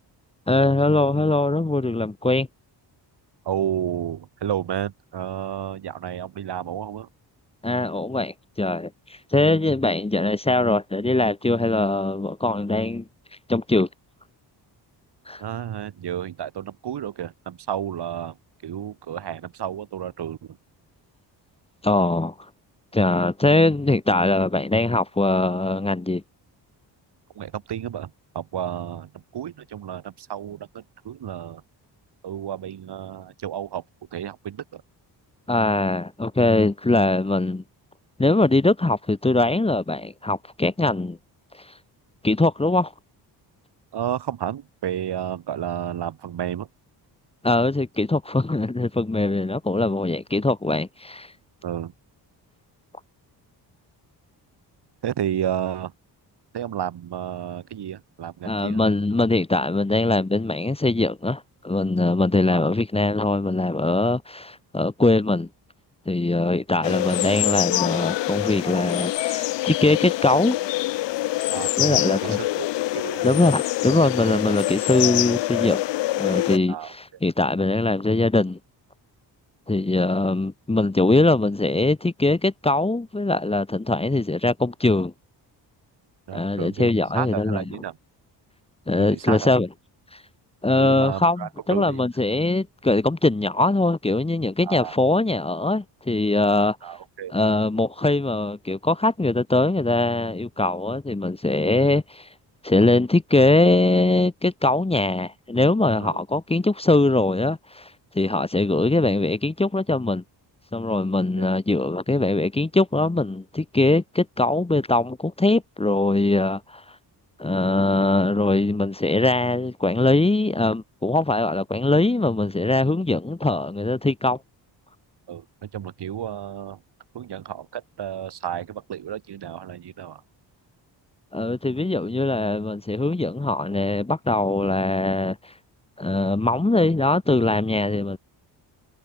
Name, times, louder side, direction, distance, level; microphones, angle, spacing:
voice 1, 0.5-2.5 7.6-13.0 13.5-13.9 15.3-15.4 21.8-22.3 22.9-26.2 35.5-37.6 38.2-41.2 41.5-41.7 42.2-42.9 47.4-51.3 58.5-65.5 66.1-70.6 71.8-72.4 73.2-75.9 76.1-78.6 79.7-85.1 86.3-87.6 88.9-89.7 90.1-90.2 90.6-96.8 97.3-102.3 102.6-110.2 110.7-117.0 117.4-124.4 131.3-135.5 136.0-138.2, left 2 dB, 15° left, 2.0 m, -22 dB
voice 2, 3.4-7.1 15.4-20.6 27.3-31.6 32.2-33.8 34.1-34.8 43.9-46.7 51.6-51.9 55.0-55.9 56.5-58.8 62.5-62.7 71.5-73.3 76.7-76.9 86.3-88.0 89.0-89.5 90.8-92.0 94.6-95.0 96.8-97.3 106.0-106.2 108.3-108.4 111.4-111.5 125.3-126.8 127.1-130.2, right 10 dB, 65° right, 4.8 m, -31 dB
sound 1, 66.8-76.6, left 17 dB, 80° left, 0.6 m, -25 dB
cardioid pair, 125°, 43 cm